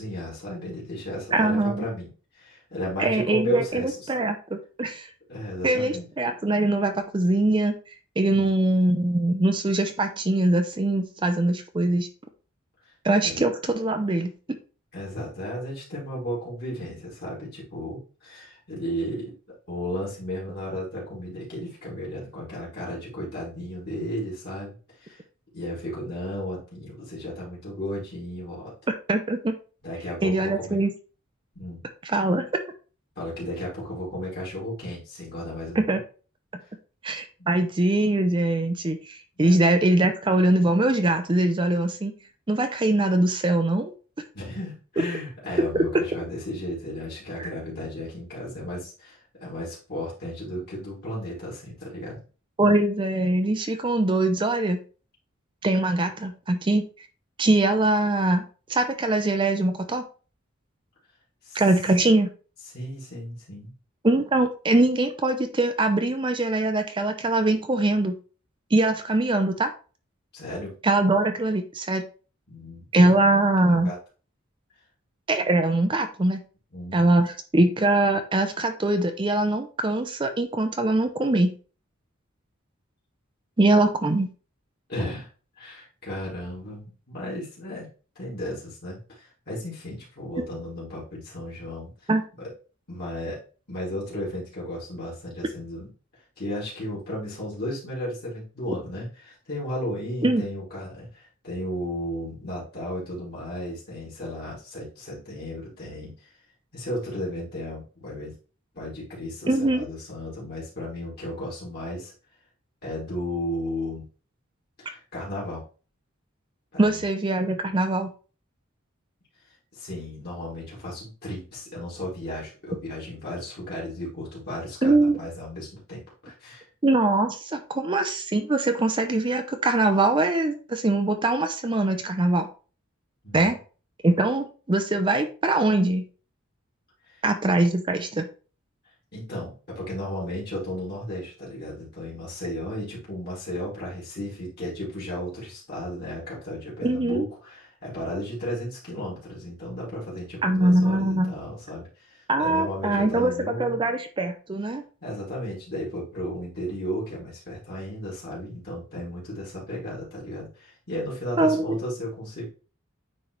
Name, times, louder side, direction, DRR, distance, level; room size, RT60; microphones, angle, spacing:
voice 1, 0.0-2.1 2.3-4.1 5.3-6.1 8.3-8.5 13.2-13.5 14.9-19.3 19.7-25.2 25.5-28.7 29.8-30.8 31.5-31.8 33.2-35.8 37.4-37.5 39.4-39.5 44.3-52.2 61.4-61.6 62.7-63.7 70.3-70.8 72.5-73.0 73.7-74.0 76.7-77.0 84.9-85.3 85.6-87.9 88.2-92.1 92.9-93.4 93.7-95.9 96.4-106.3 106.7-108.3 108.7-112.1 112.8-114.0 114.8-115.6 116.7-117.0 119.7-126.6 133.2-133.5 137.0-137.2 139.1-153.8 155.0-162.4, left 1 dB, 50° left, -6 dB, 2.7 m, -34 dB
voice 2, 1.3-1.8 3.0-5.1 5.6-7.7 8.2-12.1 13.0-14.3 28.9-29.5 30.2-30.9 32.1-32.5 35.8-36.0 37.0-42.1 42.5-43.9 45.7-45.8 47.4-47.5 52.6-54.8 55.6-56.8 57.4-58.4 58.7-60.0 61.5-62.3 64.0-68.2 68.7-69.7 70.8-72.1 72.9-73.9 75.3-76.4 76.9-81.6 83.6-84.3 92.1-92.2 100.2-100.4 109.5-109.8 116.8-118.1 124.8-125.3 126.8-132.5 133.3-133.6 134.0-136.0 137.2-138.3 146.8-147.2 150.4-151.3 152.3-154.8 161.4-161.8, right 2 dB, 25° right, 7 dB, 0.5 m, -22 dB
9.3 x 3.3 x 3.1 m, 0.36 s
head